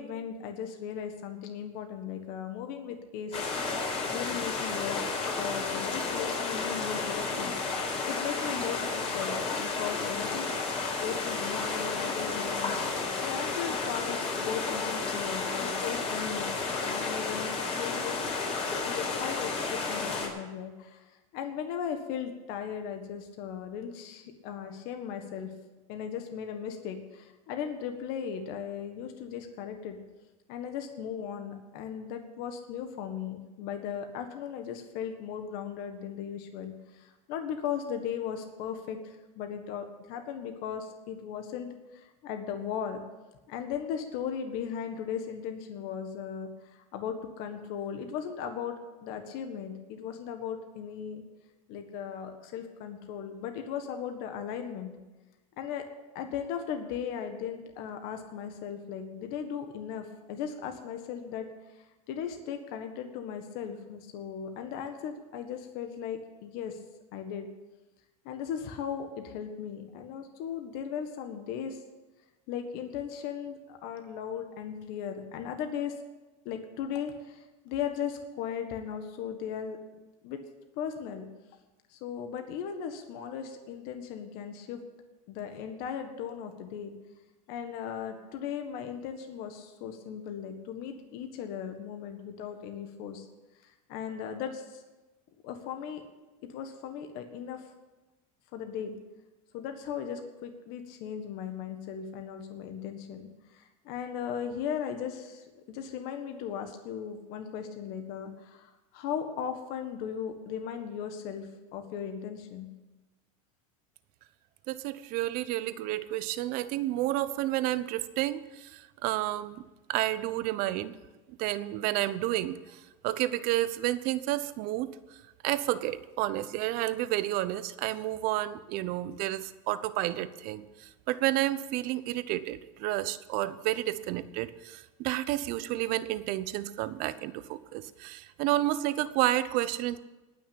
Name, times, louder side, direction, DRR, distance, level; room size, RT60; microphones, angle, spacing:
voice 1, 0.0-3.4 4.1-7.6 8.1-10.5 11.0-18.2 18.8-25.5 25.9-30.0 30.5-43.0 43.5-51.2 51.7-54.9 55.6-55.9 56.1-61.5 62.1-66.8 67.1-67.5 68.2-71.8 72.5-75.9 76.4-79.8 80.2-80.4 80.7-81.3 81.9-84.8 85.3-86.9 87.5-93.3 93.6-94.8 95.4-96.0 96.4-97.7 98.5-99.0 99.5-112.7, left 8 dB, 60° left, 6 dB, 1.6 m, -37 dB
sound 1, 3.3-20.3, left 4 dB, 35° left, 4.7 m, -32 dB
voice 2, 114.7-119.6 119.9-120.9 121.4-125.0 125.4-140.0, right 15 dB, 55° right, 15 dB, 0.8 m, -30 dB
19.0 x 6.3 x 8.8 m, 1.1 s
supercardioid pair, 135°, 18 cm